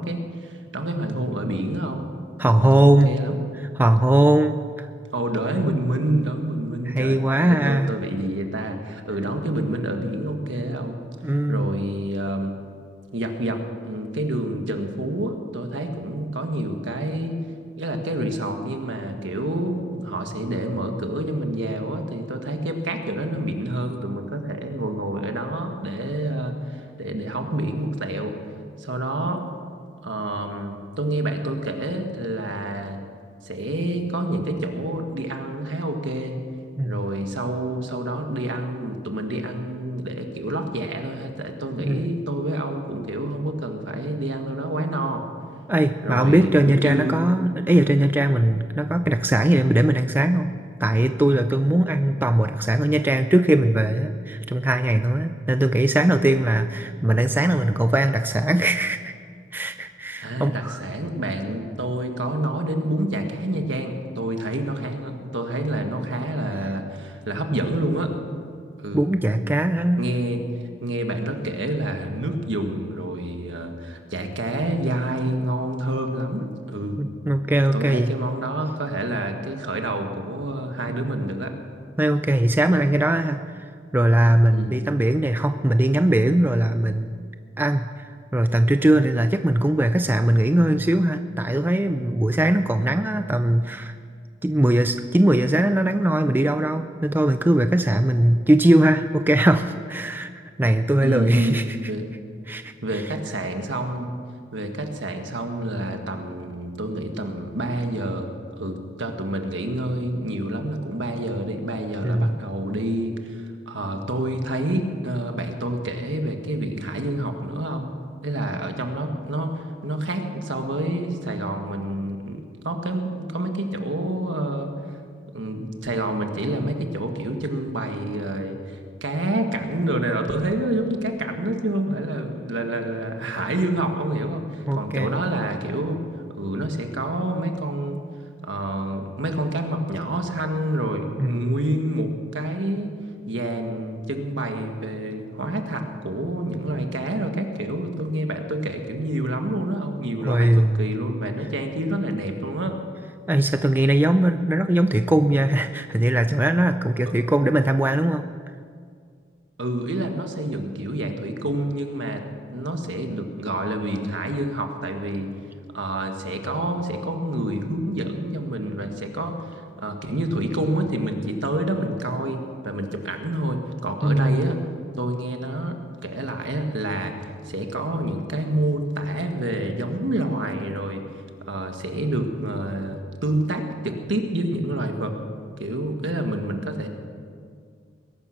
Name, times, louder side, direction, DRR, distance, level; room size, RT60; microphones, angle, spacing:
voice 1, 0.0-2.1 2.5-2.7 3.0-3.4 5.1-11.0 11.5-12.5 13.1-17.3 17.8-28.4 28.8-29.5 30.0-33.0 33.4-36.4 36.8-45.2 46.0-47.2 60.2-68.2 68.8-69.1 70.0-70.4 70.8-77.0 77.7-81.5 84.5-84.8 101.0-102.1 102.8-104.1 104.5-108.3 108.6-117.9 118.2-124.7 125.3-136.0 136.3-138.0 138.4-142.9 143.3-152.8 159.6-165.3 165.7-174.6 175.0-177.2 177.4-181.0 181.5-185.1 185.6-186.9, right 1 dB, 75° right, 5 dB, 1.6 m, -28 dB
voice 2, 2.4-3.1 3.8-4.9 6.9-7.9 11.2-11.7 36.8-37.1 41.8-42.1 45.7-50.5 50.8-59.1 59.5-60.8 68.9-70.0 77.0-78.1 82.0-83.6 83.9-87.1 87.6-93.9 94.4-100.3 100.6-101.8 102.5-103.0 112.0-112.4 118.5-118.6 134.7-135.2 141.2-141.5 150.2-150.9 153.3-158.3 174.0-174.6, right 1 dB, 10° right, 9 dB, 0.4 m, -20 dB
21.0 x 11.5 x 5.9 m, 2.1 s
head